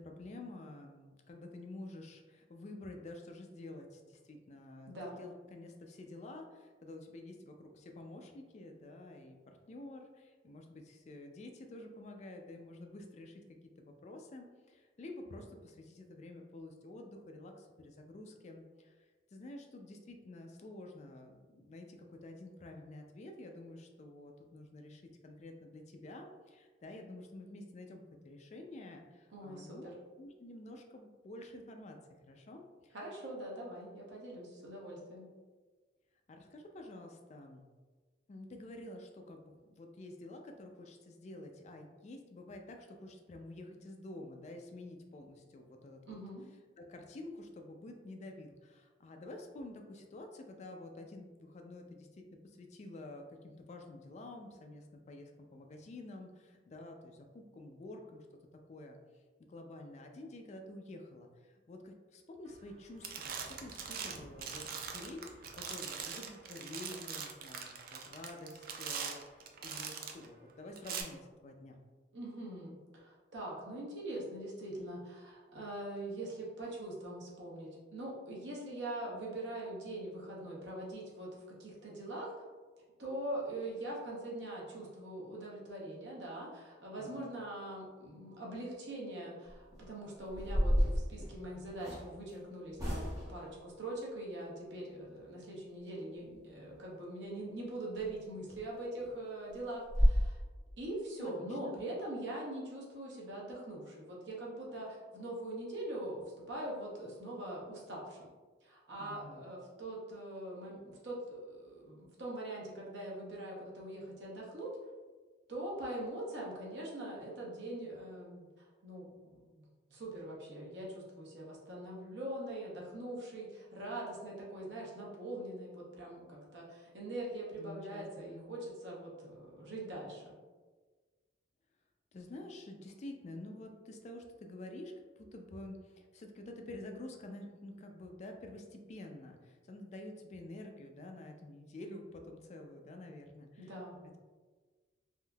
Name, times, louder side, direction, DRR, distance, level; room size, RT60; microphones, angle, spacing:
voice 1, 0.0-4.9 5.2-13.4 13.8-19.0 19.3-29.9 30.2-33.0 36.3-37.6 38.3-46.2 46.8-58.3 58.7-59.0 59.5-71.8 79.1-79.2 87.0-87.3 101.2-101.8 109.0-109.4 127.6-128.5 132.1-143.7, left 1 dB, 40° left, 4 dB, 0.3 m, -49 dB
voice 2, 4.9-5.2 29.3-29.9 32.9-35.3 46.0-46.4 72.1-82.3 83.0-100.4 100.8-108.3 108.6-114.7 115.5-118.5 118.8-119.6 119.9-130.3 143.6-144.0, right 1 dB, 80° right, -3 dB, 0.8 m, -43 dB
sound 1, 62.5-62.8 63.0-70.3 70.8-71.0, right 6 dB, 50° right, 0.3 m, -42 dB
sound 2, 89.5-89.8 90.3-92.1 92.8-93.4 97.9-98.1 98.5-98.6 99.0-99.1 99.5-99.6 99.9-100.2, equal, 20° right, 0.9 m, -30 dB
3.5 x 2.6 x 2.3 m, 1.4 s
head